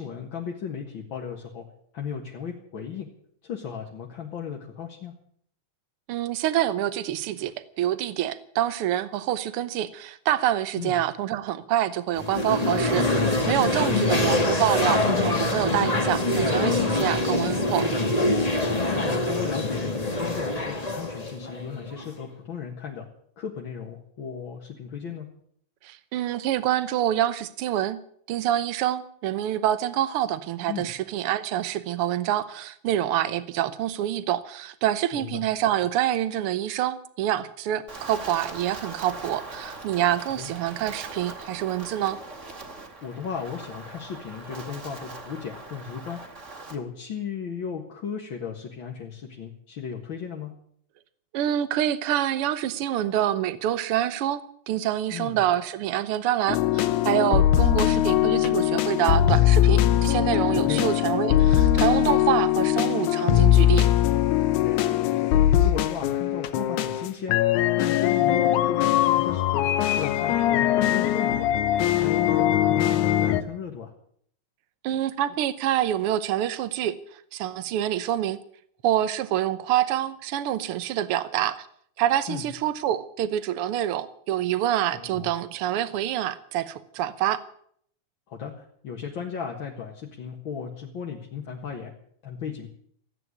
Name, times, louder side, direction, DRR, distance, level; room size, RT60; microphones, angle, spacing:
voice 1, 0.0-1.7 1.9-3.1 3.4-5.1 10.8-11.0 16.9-17.1 18.9-23.1 23.4-25.3 30.7-30.9 35.1-35.4 40.4-40.5 43.0-46.2 46.7-50.5 55.1-55.4 60.6-60.8 64.6-65.3 65.6-67.4 67.8-69.6 69.9-71.5 71.9-73.9 82.3-82.5 84.9-85.3 88.3-91.9 92.2-92.7, left 7 dB, 45° left, 0 dB, 2.1 m, -36 dB
voice 2, 6.1-17.9 25.8-28.0 28.3-42.2 51.3-63.9 74.8-78.4 78.8-81.7 82.0-87.4, right 12 dB, 65° right, 14 dB, 1.5 m, -26 dB
sound 1, 12.2-22.2, left 2 dB, 20° left, 1.3 m, -25 dB
Wind, 37.9-46.8, right 3 dB, 25° right, 2.0 m, -41 dB
sound 2, 56.5-73.4, left 12 dB, 85° left, 2.3 m, -21 dB
16.0 x 9.1 x 9.7 m, 0.65 s
omnidirectional pair, 3.4 m